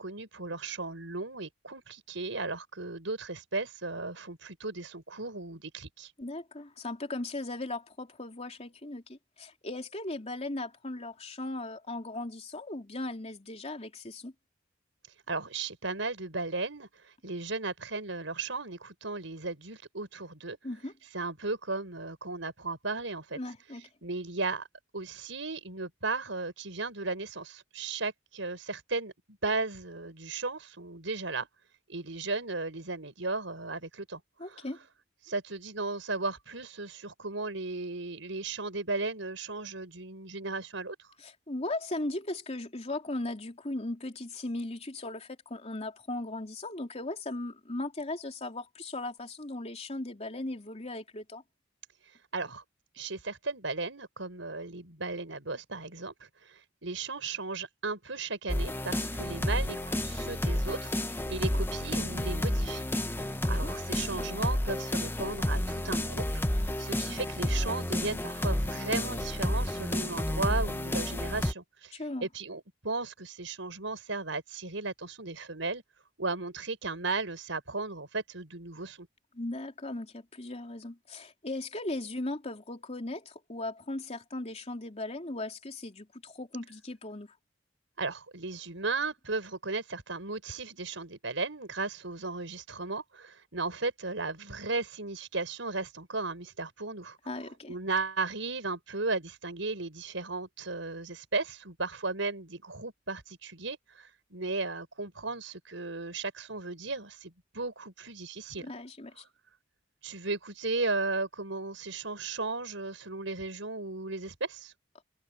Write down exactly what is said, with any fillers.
connus pour leurs chants longs et compliqués, alors que d'autres espèces euh, font plutôt des sons courts ou des clics. D'accord. C'est un peu comme si elles avaient leur propre voix chacune, OK. Et est-ce que les baleines apprennent leur chant, heu, en grandissant ou bien elles naissent déjà avec ces sons? Alors, chez pas mal de baleines, les jeunes apprennent le- leur chant en écoutant les adultes autour d'eux. Mmh. C'est un peu comme euh, quand on apprend à parler, en fait. Ouais, OK. Mais il y a aussi une part euh, qui vient de la naissance. Chaque, euh, certaines bases euh, du chant sont déjà là et les jeunes euh, les améliorent euh, avec le temps. OK. Ça te dit d'en savoir plus euh, sur comment les, les chants des baleines euh, changent d'une génération à l'autre? Ouais, ça me dit parce que je je vois qu'on a du coup une une petite similitude sur le fait qu'on on apprend en grandissant donc heu, ouais, ça m m'intéresse de savoir plus sur la façon dont les chants des baleines évoluent avec le temps. Alors, chez certaines baleines, comme euh, les baleines à bosse par exemple, les chants changent un peu chaque année parce que les mâles écoutent ceux des autres et les copient ou les modifient. Alors, ces changements peuvent se répandre à tout un groupe, ce qui fait que les chants deviennent parfois vraiment différents selon l'endroit ou la génération. Je vois. Et puis, on pense que ces changements servent à attirer l'attention des femelles ou à montrer qu'un mâle sait apprendre en fait de nouveaux sons. D'accord, donc il y a plusieurs raisons. Et est-ce que les humains peuvent reconnaître ou apprendre certains des chants des baleines ou est-ce que c'est du coup trop compliqué pour nous? Alors, les humains peuvent reconnaître certains motifs des chants des baleines grâce aux enregistrements, mais en fait, la vraie signification reste encore un mystère pour nous. Ah oui, OK. On arrive un peu à distinguer les différentes euh, espèces ou parfois même des groupes particuliers, mais euh, comprendre ce que chaque son veut dire, c'est beaucoup plus difficile. Ouais, j'imagine. Tu veux écouter euh, comment ces chants changent selon les régions ou les espèces?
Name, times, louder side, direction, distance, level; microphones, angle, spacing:
voice 1, 0.0-6.1 15.3-20.6 21.1-23.4 24.0-24.7 24.9-31.5 31.9-34.2 34.5-34.7 35.2-40.9 52.3-52.6 52.9-60.9 61.3-75.8 76.2-79.1 88.0-97.2 97.7-108.7 110.0-114.7, right 3 dB, 85° right, 5.1 m, -35 dB
voice 2, 6.2-14.3 20.6-20.9 23.3-23.9 34.4-34.8 41.2-51.4 63.4-63.7 71.9-72.3 79.3-87.3 97.3-97.7 108.6-109.2, left 2 dB, 35° left, 3.2 m, -37 dB
sound 1, 58.5-71.5, left 1 dB, 10° left, 0.9 m, -31 dB
head